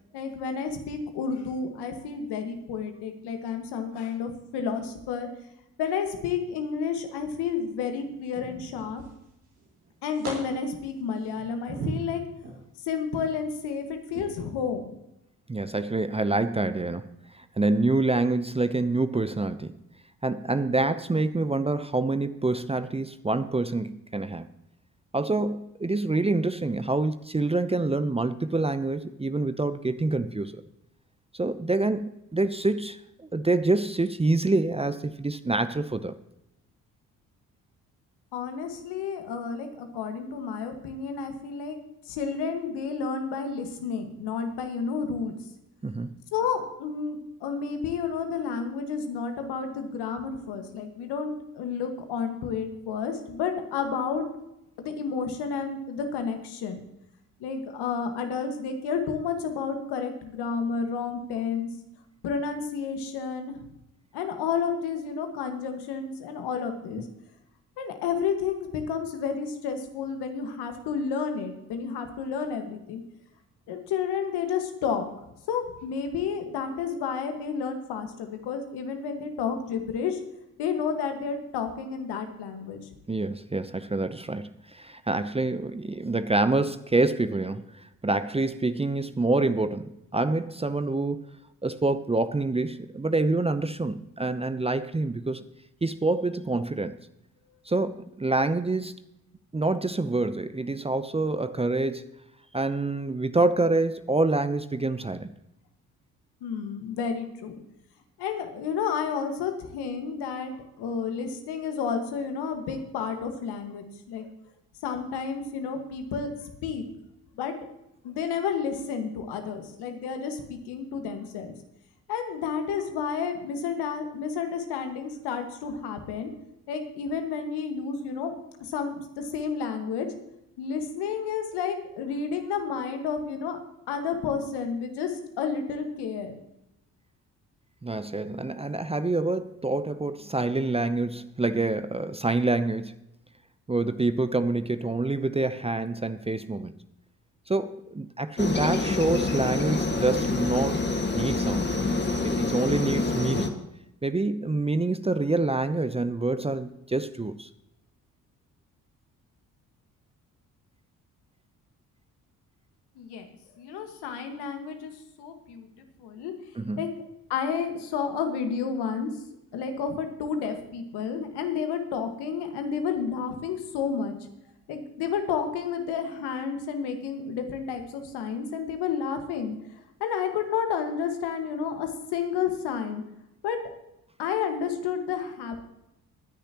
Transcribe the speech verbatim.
Like when I speak Urdu, I feel very poetic, like I'm some kind of philosopher. When I speak English, I feel very clear and sharp. And then when I speak Malayalam, I feel like simple and safe. It feels home. Yes, actually, I like the idea, you know. And a new language is like a new personality, and and that's make me wonder how many personalities one person can have. Also, it is really interesting how children can learn multiple language even without getting confused. So they can they switch they just switch easily as if it is natural for them. Honestly, uh, like according to my opinion, I feel like children they learn by listening, not by you know rules. Mhm. So mm, or maybe you know the language is not about the grammar first. Like we don't look onto it first, but about the emotion and the connection. Like uh, adults, they care too much about correct grammar, wrong tense, pronunciation, and all of these you know conjunctions and all of this, and everything becomes very stressful when you have to learn it, when you have to learn everything. The children they just talk, so maybe that is why they learn faster, because even when they talk gibberish, they know that they're talking in that language. Yes, yes, actually that is right. And actually, the grammar scares people, you know. But actually, speaking is more important. I met someone who uh, spoke broken English, but everyone understood and, and liked him because he spoke with confidence. So, language is not just a word; it is also a courage. And without courage, all language becomes silent. Hmm, very true. And you know, I also think that uh, listening is also, you know, a big part of language. Like sometimes, you know, people speak, but they never listen to others. Like they are just speaking to themselves. And that is why misunder- misunderstanding starts to happen. Like even when we use, you know, some the same language, listening is like reading the mind of, you know, other person with just a little care. That's it. And, and have you ever thought about silent language, like a uh, sign language, where the people communicate only with their hands and face movements? So actually, that shows language does not need sound. It, it only needs meaning. Maybe meaning is the real language, and words are just tools. Yes, you know, sign language is so beautiful. Like, Mhm. I saw a video once, like, of a two deaf people, and they were talking and they were laughing so much. Like, they were talking with their hands and making different types of signs, and they were laughing. And I could not understand, you know, a single sign. But I understood the hap-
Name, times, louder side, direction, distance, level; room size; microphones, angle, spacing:
voice 1, 0.1-5.3 5.8-9.0 10.0-12.2 12.8-14.9 38.3-41.8 42.0-45.3 46.3-54.2 54.8-56.8 57.4-61.7 62.2-63.6 64.1-67.0 67.8-73.0 73.7-75.1 75.5-80.2 80.6-82.8 106.4-107.6 108.2-114.3 114.8-116.9 117.4-117.5 118.0-121.5 122.1-126.3 126.7-128.3 128.6-130.1 130.6-133.6 133.9-136.4 162.9-163.3 163.6-164.9 165.2-165.7 166.0-166.3 166.8-166.9 167.3-169.1 169.5-174.2 174.7-179.5 180.0-183.0 183.4-183.6 184.2-185.6, left 6 dB, 65° left, 1.8 m, -31 dB
sound 1, 7.2-7.6 8.3-9.2 9.6-10.3 10.8-12.6 13.1-13.3 14.1-14.3, right 3 dB, 90° right, 4.4 m, -38 dB
voice 2, 15.5-19.8 20.2-24.5 25.1-30.6 31.4-36.2 45.8-46.1 67.0-67.1 83.1-91.2 91.6-95.4 95.8-97.0 97.7-98.9 99.5-102.1 102.5-105.3 137.8-142.9 143.7-146.8 147.5-150.8 151.1-151.9 152.2-153.6 154.0-157.5 166.6-166.9, right 2 dB, 15° right, 0.7 m, -27 dB
Aircraft, 148.4-153.5, left 3 dB, 25° left, 1.8 m, -27 dB
20.0 x 10.0 x 3.0 m
hypercardioid pair, 45°, 42 cm